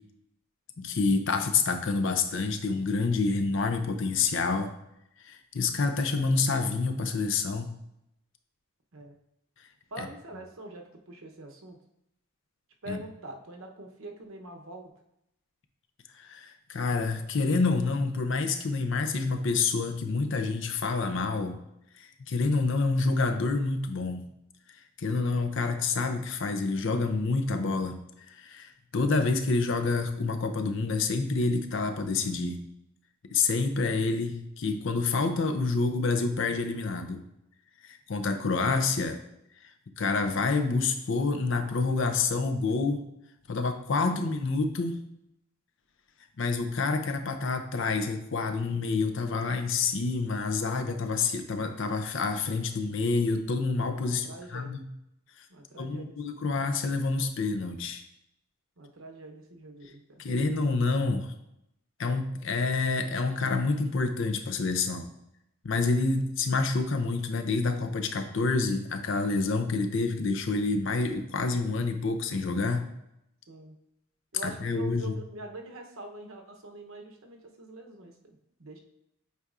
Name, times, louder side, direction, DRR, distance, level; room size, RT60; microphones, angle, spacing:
voice 1, 0.8-4.7 5.2-7.7 10.0-10.1 12.9-13.0 16.2-21.6 22.0-24.3 25.0-28.0 28.3-32.6 33.3-37.2 38.1-39.2 40.0-43.0 43.5-45.0 46.4-54.3 54.5-54.8 55.8-58.0 60.2-61.3 62.0-65.1 65.6-72.9 74.4-75.1, left 3 dB, 55° left, 7 dB, 0.5 m, -28 dB
voice 2, 9.9-11.8 12.8-14.9 44.0-44.3 54.0-54.8 55.5-56.5 58.8-60.2 73.5-73.8 74.3-78.8, right 1 dB, 65° right, 2 dB, 0.9 m, -44 dB
8.2 x 4.7 x 2.5 m, 0.81 s
head